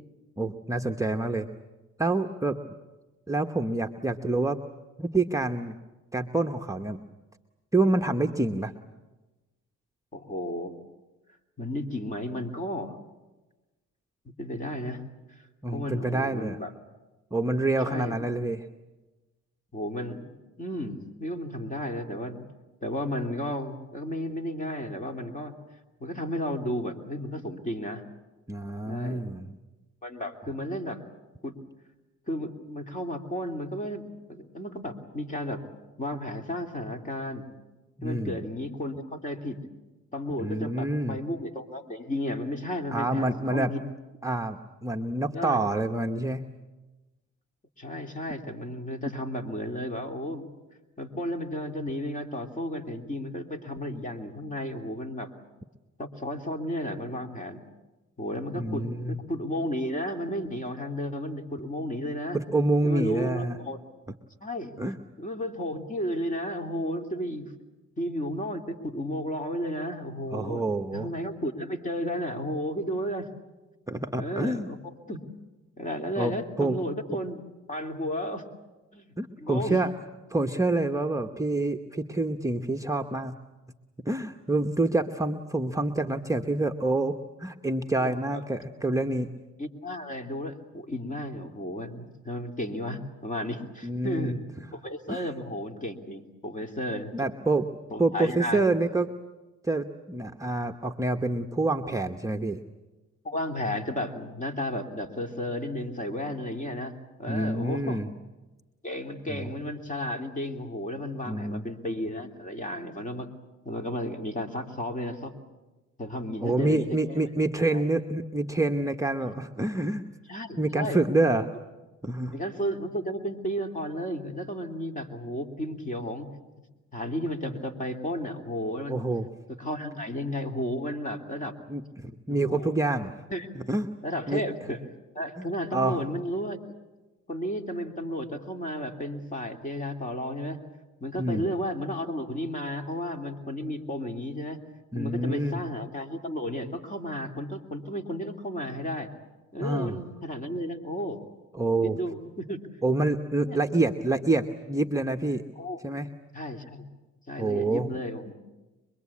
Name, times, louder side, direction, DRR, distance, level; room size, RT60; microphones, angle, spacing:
voice 1, 0.4-1.5 2.0-2.6 3.3-4.6 5.0-5.8 6.1-7.0 7.7-8.7 15.6-16.6 17.3-18.7 28.5-29.6 38.0-38.4 40.3-41.2 42.9-43.7 44.2-46.5 58.6-59.2 62.3-63.6 64.8-65.0 70.3-71.1 73.9-74.7 76.1-76.8 79.2-79.9 80.3-83.4 84.0-89.3 93.8-94.4 95.1-95.2 97.1-97.7 98.0-99.1 99.6-102.6 107.3-108.1 109.3-109.5 111.3-111.7 116.4-120.0 120.6-121.5 122.0-122.4 128.9-129.3 131.7-133.1 133.5-133.9 134.3-134.4 135.4-136.0 141.2-141.4 144.9-145.6 149.6-150.0 151.5-152.0 152.8-155.4 155.8-156.1 157.4-157.9, right 2 dB, 10° right, 3 dB, 1.0 m, -27 dB
voice 2, 10.1-10.7 11.6-13.0 14.4-15.0 15.7-16.7 17.8-18.2 19.7-22.4 22.8-25.5 26.0-28.0 28.8-29.3 30.0-31.0 31.4-31.6 32.3-35.6 36.0-37.5 38.0-39.6 40.1-43.9 45.3-45.6 47.8-50.5 51.0-55.3 56.0-57.6 58.2-62.4 62.8-63.8 64.4-64.7 65.2-67.5 68.0-70.6 70.9-73.3 74.2-75.2 75.8-77.4 77.7-78.4 78.9-79.8 88.0-88.4 89.6-94.4 94.7-97.1 97.9-98.6 103.2-106.9 107.2-108.0 108.8-113.3 113.6-115.3 116.0-117.3 117.7-117.8 120.3-121.4 122.3-126.3 126.9-129.0 129.6-131.5 132.3-132.7 133.3-133.5 134.0-134.8 135.1-136.6 137.3-140.6 141.0-144.6 144.9-149.1 149.5-151.2 151.8-152.6 153.4-153.8 155.6-155.9 156.3-156.9 157.3-158.3, equal, 25° left, 4 dB, 2.9 m, -33 dB
24.5 x 22.5 x 8.5 m, 1.1 s
cardioid pair, 90°, 30 cm